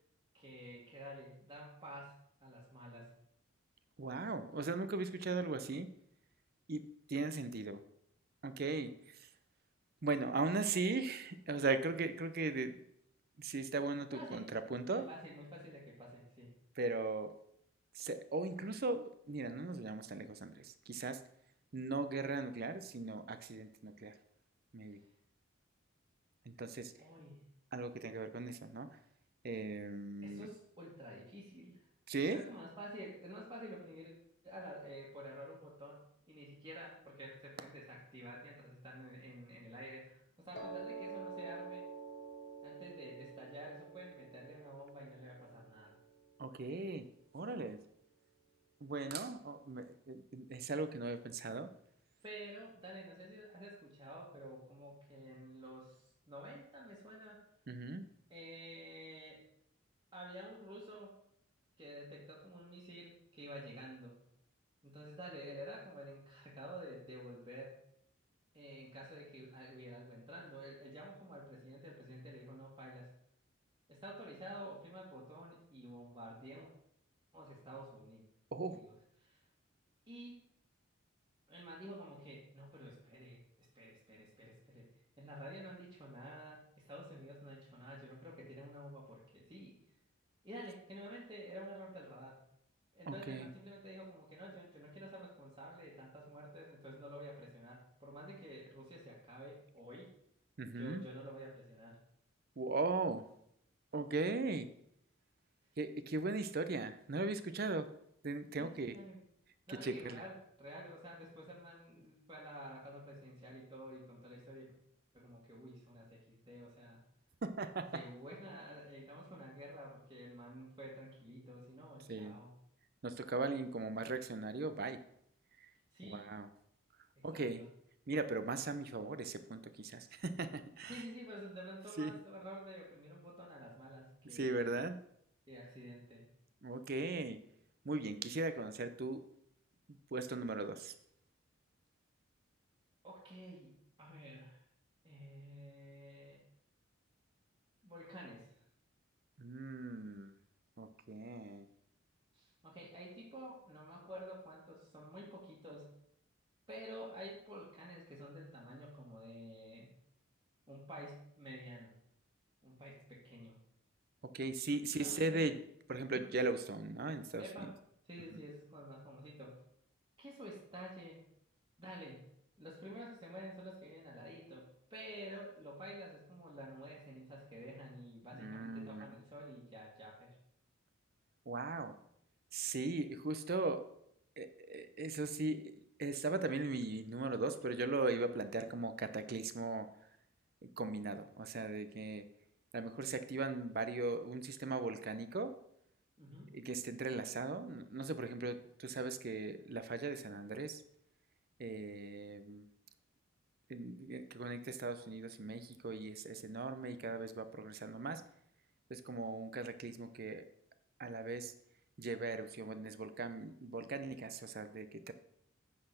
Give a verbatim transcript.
que, que dale- dan paz a las malas. Wow, o sea, nunca había escuchado algo así y tiene sentido. Ok. Bueno, aún así, o sea, creo que creo que de- sí está bueno tu No, sí, muy contrapunto, fácil, muy fácil de que pasen, sí. pero se- o incluso, mira, no nos vayamos tan lejos, Andrés. Quizás no guerra nuclear, sino accidente nuclear, maybe. Entonces, Uy, algo que tenga que ver con eso, ¿no? eso Em, es ultra difícil. Yo creo que ¿sí? más fácil, es más fácil oprimir a la- eh, por error un botón y ni siquiera porque se pueden desactivar mientras están en, en- en el aire. O sea, con tal de que eso no se arme antes de, de estallar, eso pueden meterle una bomba y no le va a pasar nada. Ok, órale. Bueno, oh, me- eh, es algo que no había pensado. Pero, dale, no sé si has escuchado, pero como que en los noventa me suena, Ujú. eh, había un ruso que detectó como un misil que iba llegando. Entonces, dale, él era como el encargado de devolver eh, en caso de que hu- hubiera algo entrando. Él, él llamó como al presidente, el presidente le dijo, no, pailas, está autorizado, oprima el botón y bombardeemos Estados Oh, Unidos. Y el man dijo como que, no, pero espere, espere, espere, espere, espere. En la radio no han dicho nada, Estados Unidos no ha dicho nada, yo no creo que tiren una bomba porque sí. Y dale, genuinamente era un error del radar. ok. Entonces el man simplemente dijo como que no, yo, yo no quiero ser responsable de tantas muertes, entonces no lo voy a presionar. Por más de que Rusia se acabe hoy, yo, Ujú. yo no lo voy a presionar. Wow. Ok. Qué, qué buena historia. No lo había escuchado. Ten- Tengo Sí, que, dale. que No, y checarla. real, real, o sea, después el man fue a la casa presidencial y todo y contó la historia y fue como que, uy, son las equis de, o sea, qué buena, evitamos una guerra porque el man fue tranquilito, si no, Sí. chao. Nos tocaba alguien como más reaccionario. Bye. Sí, Wow. Ok. exacto. Mira, pero más a mi favor ese punto quizás. Sí, sí, sí, pues de pronto más Sí. error de oprimir un botón a las malas Sí, que, ¿verdad? que accidente. Ok. Muy bien. Quisiera conocer tu puesto número dos. Ok, a ver. eh, volcanes. Mmm. Ok. Ok, hay tipo, no me acuerdo cuántos, son muy poquitos, pero hay volcanes que son del tamaño como de un país mediano, un país pequeño. Ok, sí, sí sé Entonces, de, por ejemplo, Yellowstone, ¿no? En Estados Unidos. epa, sí, sí, Ujú. sí, es como el más famosito. Que eso estalle, dale. Los primeros que se mueren son los que vienen al ladito, pero lo pailas es como la nube de cenizas que dejan y básicamente tapan el sol y ya, ya, Fer. Wow. Sí, justo eh, eh, eso sí, estaba también en mi número dos, pero yo lo iba a plantear como cataclismo combinado. O sea, de que a lo mejor se activan varios, un sistema volcánico Ujú. y que esté entrelazado. No no sé, por ejemplo, tú sabes que la falla de San Andrés, eh, en- que conecta Estados Unidos y México y es, es enorme y cada vez va progresando más. Es como un cataclismo que a la vez lleva a erupciones volcán, volcánicas, o sea, de que te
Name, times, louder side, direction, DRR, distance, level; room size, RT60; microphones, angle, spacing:
voice 1, 0.3-2.1 2.4-3.1 14.1-16.5 25.0-25.1 27.0-27.4 30.2-31.8 32.3-34.1 34.4-41.9 42.6-46.0 52.2-57.4 58.3-59.4 60.1-61.2 61.8-64.2 64.8-67.8 68.5-73.1 73.9-76.8 77.3-78.2 78.7-78.9 79.2-79.4 80.1-80.4 81.5-84.9 85.2-89.8 90.4-92.4 92.9-100.1 100.7-102.0 108.6-109.2 109.7-114.7 115.1-117.0 117.8-122.5 125.9-126.3 127.2-127.7 130.9-134.9 135.5-136.3 143.0-144.6 145.0-146.4 147.8-148.6 152.3-155.9 156.7-159.9 160.7-161.9 162.6-163.6 164.7-165.5 166.0-166.3 167.4-167.7 168.1-169.6 170.2-171.3 171.8-172.2 172.6-180.4 196.2-196.5, equal, 20° right, -4 dB, 1.8 m, -51 dB
voice 2, 4.0-5.9 6.7-7.8 8.4-9.3 10.0-12.8 13.4-15.1 16.8-17.4 17.9-21.2 21.7-24.1 24.7-25.0 26.5-26.9 27.7-28.9 29.4-30.5 32.1-32.4 46.4-47.1 47.3-47.8 48.8-51.7 57.7-58.1 78.5-78.8 93.1-93.5 100.6-101.0 102.6-103.2 103.9-104.7 105.8-107.9 108.2-109.0 109.8-110.2 117.4-118.0 122.1-122.3 123.0-125.0 125.6-125.7 126.0-126.5 127.2-127.6 128.1-131.0 132.0-132.1 134.3-135.0 136.6-137.4 137.8-139.2 140.1-140.9 149.4-150.3 150.8-151.7 164.3-165.6 165.9-167.7 178.4-179.1 181.5-182.0 182.5-183.9 184.4-189.9 190.6-192.2 192.7-195.6 196.5-200.8 201.6-202.6 203.7-208.2 208.9-210.5 211.0-211.5 212.0-215.1, right 3 dB, 45° right, 12 dB, 0.6 m, -38 dB
Piano, 40.5-46.7, right 5 dB, 55° left, 2.5 m, -49 dB
9.7 x 4.2 x 6.6 m, 0.71 s
head